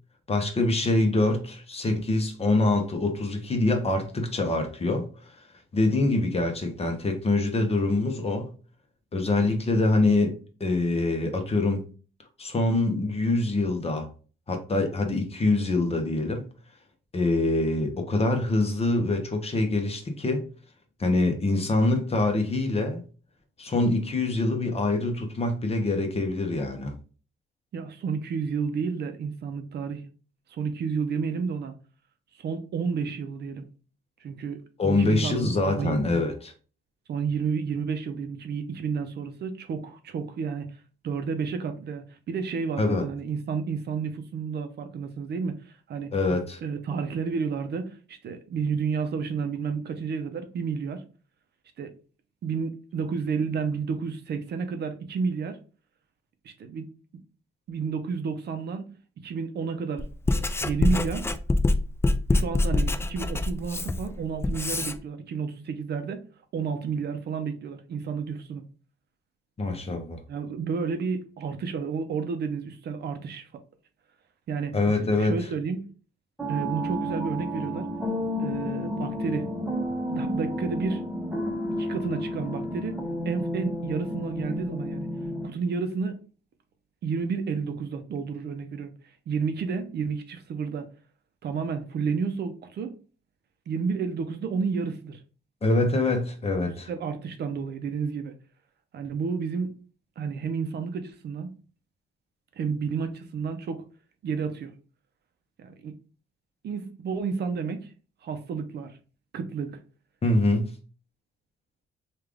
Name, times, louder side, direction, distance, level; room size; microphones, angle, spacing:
voice 1, 0.3-5.1 5.7-8.5 9.1-11.8 12.4-14.1 14.5-16.4 17.1-20.5 21.0-23.0 23.6-27.0 34.8-36.5 42.8-43.1 46.1-46.6 69.6-70.2 74.7-75.4 95.6-96.9 110.2-110.7, left 2 dB, 30° left, 0.9 m, -25 dB
voice 2, 27.7-30.1 30.5-31.7 32.4-33.6 34.2-34.6 35.0-35.5 35.7-36.0 37.1-40.7 41.0-46.1 46.6-51.0 51.8-51.9 52.4-55.6 56.4-56.9 57.7-59.0 59.2-60.1 60.6-61.3 62.3-66.2 66.5-68.6 70.3-73.5 74.5-74.7 75.2-75.9 76.5-77.9 78.4-79.5 80.1-81.1 81.7-83.0 83.2-85.1 85.4-86.2 87.0-88.9 89.3-90.9 91.4-93.0 93.7-95.2 96.9-98.3 98.9-99.7 100.2-101.5 102.6-103.8 104.2-104.7 105.6-105.9 106.6-107.9 108.2-109.0 109.3-109.8, right 5 dB, 55° right, 0.6 m, -31 dB
Writing, 60.0-65.0, left 2 dB, 15° left, 0.3 m, -25 dB
sound 1, 76.4-85.5, equal, 5° right, 0.9 m, -31 dB
3.3 x 2.4 x 3.4 m
cardioid pair, 90°, 20 cm